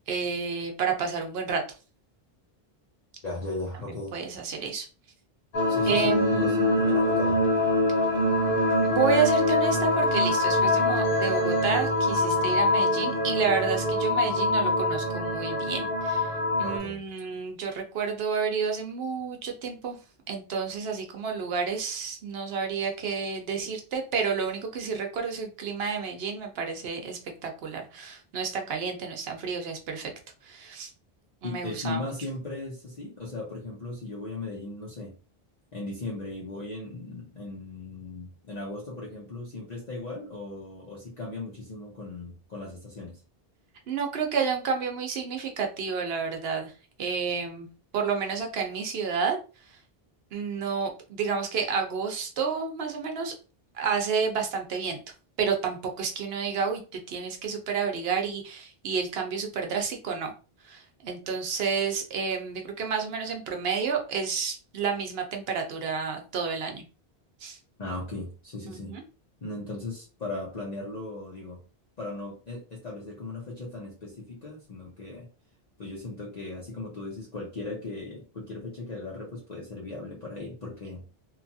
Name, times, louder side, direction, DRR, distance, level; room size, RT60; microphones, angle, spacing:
voice 1, 0.1-1.6 3.9-4.9 5.8-6.7 8.8-16.3 16.6-20.0 20.3-30.1 30.4-30.9 31.4-32.0 43.9-46.7 47.0-47.7 47.9-49.4 50.3-53.3 53.7-55.0 55.4-60.3 60.6-66.8 67.4-67.6 68.7-69.0, right 5 dB, 75° right, 3 dB, 0.9 m, -30 dB
voice 2, 3.2-4.2 5.7-7.4 16.6-17.0 31.4-35.2 35.7-43.2 67.8-69.0 69.4-71.6 72.0-75.3 75.8-81.0, left 2 dB, 45° left, -4 dB, 0.8 m, -37 dB
sound 1, 5.5-16.8, left 2 dB, 65° left, 1.1 m, -24 dB
2.9 x 2.3 x 2.6 m, 0.34 s
omnidirectional pair, 1.0 m